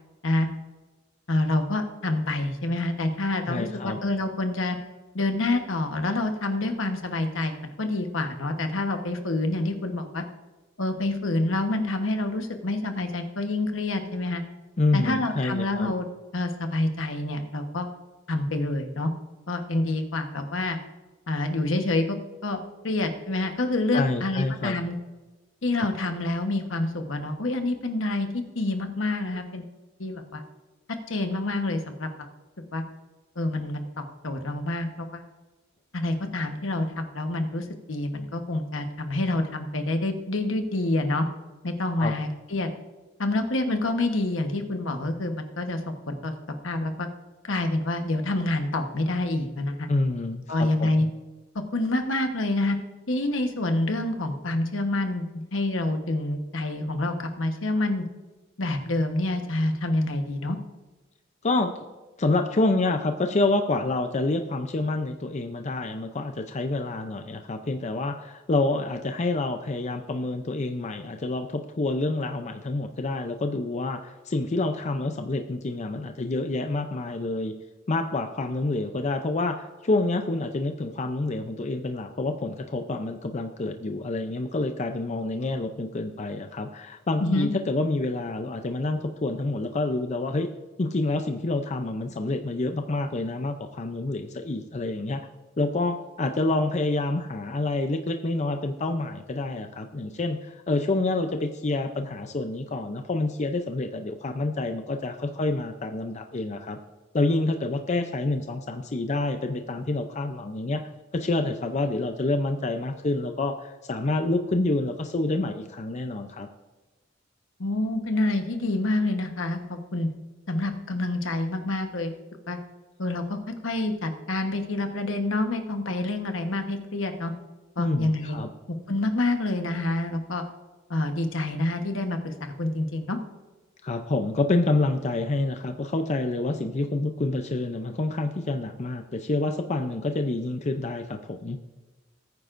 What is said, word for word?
นะคะ อ่า เราก็ทำไป ใช่ไหมคะ แต่ถ้าใเชรา่รู้สึกว่า เอครับ อ เราควรจะเดินหน้าต่อ แล้วเราทำด้วยความสบายใจ มันก็ดีกว่าเนาะ แต่ถ้าเราไปฝืนอย่างที่คุณบอกว่า เออ ไปฝืนแล้วมันทำให้เรารู้สึกไม่สบายใจ ก็ยิ่งเครียด ใช่ไหมคะ อืม แต่ถ้าเราใช่ทเลำแล้วเรา ยครับ เออ สบายใจเนี่ย เราก็ทำไปเลยเนาะ ก็ยังดีกว่าแบบว่า อ่า อยู่เฉย ๆ ก็ ก็เครียด ใช่ไหมคะ ก็คือเลใืช่ อกอะใชไร่ก็ตาครับ มที่เราทำแล้วมีความสุขอะเนาะ อุ๊ย อันนี้เป็นอะไรที่ดีมาก ๆ นะคะ เป็นที่แบบว่าชัดเจนมาก ๆ เลยสำหรับเรา รู้สึกว่า เออ มัน มันตอบโจทย์เรามาก เพราะว่าอะไรก็ตามที่เราทำแล้วมันรู้สึกดี มันก็คงจะทำให้เราทำไปได้ ได้ ได้ด้วยดีอะเนาะ ไม่ต้องมคราับ เครียด ทำแล้วเครียดมันก็ไม่ดีอย่างที่คุณบอก ก็คือมันก็จะส่งผลต่อสุขภาพ แล้วก็กลายเป็นว่า เดี๋ยวทำงานต่อไม่ได้อีกอะนะคะ อืม กค็ยังไงรับผม ขอบคุณมาก ๆ เลยนะคะ ทีนี้ในส่วนเรื่องของความเชื่อมั่น ให้เราดึงใจของเรากลับมาเชื่อมั่นแบบเดิมเนี่ย จะทำยังไงดีเนาะ? ก็สำหรับช่วงเนี้ยอะครับ ก็เชื่อว่ากว่าเราจะเรียกความเชื่อมั่นในตัวเองมาได้อะ มันก็อาจจะใช้เวลาหน่อยอะครับ เพียงแต่ว่าเราอาจจะให้เราพยายามประเมินตัวเองใหม่ อาจจะลองทบทวนเรื่องราวใหม่ทั้งหมดก็ได้ แล้วก็ดูว่าสิ่งที่เราทำแล้วสำเร็จจริง ๆ อะ มันอาจจะเยอะแยะมากมายเลย มากกว่าความล้มเหลวก็ได้ เพราะว่าช่วงเนี้ยคุณอาจจะนึกถึงความล้มเหลวของตัวเองเป็นหลัก เพราะว่าผลกระทบอะมันกำลังเกิดอยู่ อะไรอย่างเงี้ย มันก็เลยกลายเป็นมองในแง่ลบจนเกินไปอะครับ บางทอือฮีึ ถ้าเกิดว่ามีเวลาเราอาจจะมานั่งทบทวนทั้งหมด แล้วก็รู้แล้วว่า เฮ้ย จริง ๆ แล้วสิ่งที่เราทำอะมันสำเร็จมาเยอะมาก ๆ เลยนะ มากกว่าความล้มเหลวเสียอีก อะไรอย่างเงี้ย แล้วก็อาจจะลองพยายามหาอะไรเล็ก ๆ น้อย ๆ เป็นเป้าหมายก็ได้อะครับ อย่างเช่น เออ ช่วงเนี้ยเราจะไปเคลียร์ปัญหาส่วนนี้ก่อนนะ พอมันเคลียร์ได้สำเร็จอะ เดี๋ยวความมั่นใจมันก็จะค่อย ๆ มาตามลำดับเองอะครับ แล้วยิ่งถ้าเกิดว่าแก้ไข หนึ่งสองสามสี่ ได้ เป็นไปตามที่เราคาดหวัง อย่างเงี้ย ก็เชื่อเถอะครับว่า เดี๋ยวเราจะเริ่มมั่นใจมากขึ้น แล้วก็สามารถลุกขึ้นยืน แล้วก็สู้ได้ใหม่อีกครั้งแน่นอนครับ อ๋อ เป็นอะไรที่ดีมากเลยนะคะ ขอบคุณสำหรับกำลังใจมาก ๆ เลย รู้สึกว่า เออ เราก็ค่อย ๆ จัดการไปทีละประเด็นเนาะ ไม่ต้องไปเร่งอะไรมากให้เครียดเนาะ กอื็ม ยังไงครับ ขอบคุณมาก ๆ เลยนะคะ แล้วก็ เอ่อ ดีใจนะคะที่ได้มาปรึกษาคุณจริง ๆ เนาะ ครับผม ก็เป็นกำลังใจให้นะครับ ก็เข้าใจเลยว่าสิ่งที่คุณ พ คุณเผชิญน่ะมันค่อนข้างที่จะหนักมาก แต่เชื่อว่าสักวันหนึ่งก็จะดียิ่งขึ้นได้ครับผม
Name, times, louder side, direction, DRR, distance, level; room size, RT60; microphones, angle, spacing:
voice 1, 1.3-4.8 5.1-10.2 10.8-14.4 14.9-16.1 16.3-17.9 18.3-19.1 19.5-20.8 21.3-22.2 22.4-24.9 25.6-29.7 30.0-30.4 31.1-32.3 32.7-32.8 33.3-35.2 35.9-41.3 41.6-42.7 43.2-46.3 46.6-47.1 47.4-49.9 50.5-51.1 51.7-52.8 53.1-58.0 58.6-60.6 87.2-87.5 117.6-120.1 120.5-122.2 122.5-122.6 123.0-127.3 127.8-128.4 128.9-130.4 130.9-133.2, left 2 dB, 70° left, 6 dB, 1.2 m, -27 dB
voice 2, 3.5-4.0 14.8-15.9 23.9-24.8 42.0-42.1 49.9-51.1 61.4-61.7 62.2-77.5 77.9-90.5 90.8-95.2 95.6-106.8 107.1-110.8 111.1-116.5 127.8-128.5 133.8-141.6, left 2 dB, 35° left, 6 dB, 0.5 m, -27 dB
19.5 x 9.4 x 2.6 m, 1.2 s
head